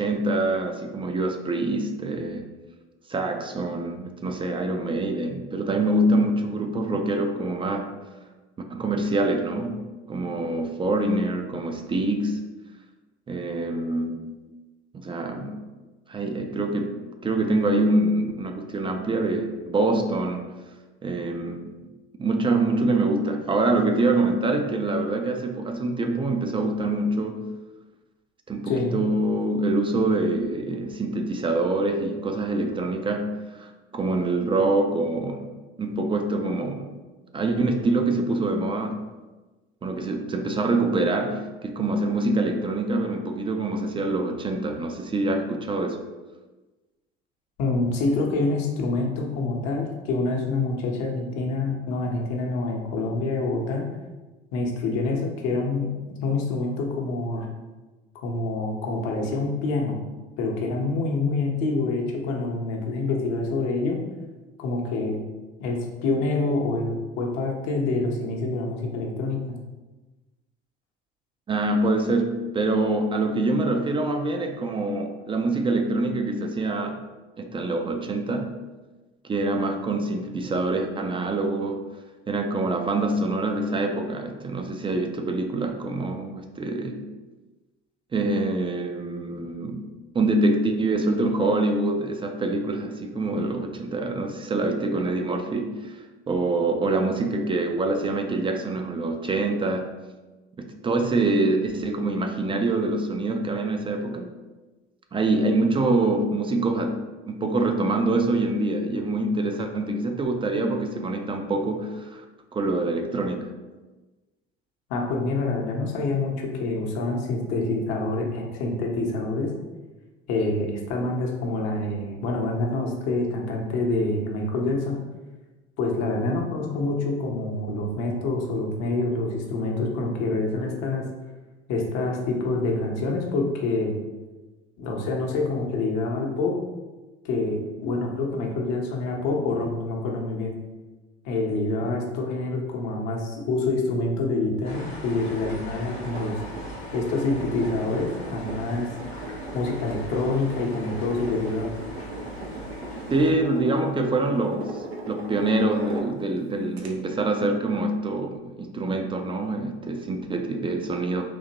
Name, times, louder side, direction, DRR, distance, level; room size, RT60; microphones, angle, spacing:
voice 1, 0.0-2.5 3.1-7.9 8.7-12.4 13.3-14.3 14.9-15.6 16.1-20.5 21.0-21.8 22.2-27.4 28.5-35.5 35.8-36.9 37.3-39.1 39.8-46.0 71.5-77.0 77.4-78.5 79.3-81.8 82.3-87.1 88.1-89.9 90.1-96.0 96.3-99.9 100.6-104.3 105.1-112.2 112.5-113.5 153.1-154.7 155.1-161.3, right 2 dB, 15° right, 4 dB, 0.4 m, -25 dB
voice 2, 28.7-29.0 47.6-53.9 54.5-57.5 58.1-60.0 60.4-64.0 64.6-65.2 65.6-69.6 114.9-119.5 120.3-125.0 125.8-131.1 131.7-134.0 134.8-136.6 137.2-140.5 141.2-146.4 146.9-148.9 149.5-151.8, left 2 dB, 60° left, 0 dB, 0.9 m, -26 dB
sound 1, 144.6-153.3, equal, 90° left, 0.9 m, -40 dB
sound 2, 145.9-156.4 156.8-156.9, right 2 dB, 90° right, 0.5 m, -38 dB
3.8 x 2.8 x 2.8 m, 1.2 s
figure-of-eight pair, 60°, 31 cm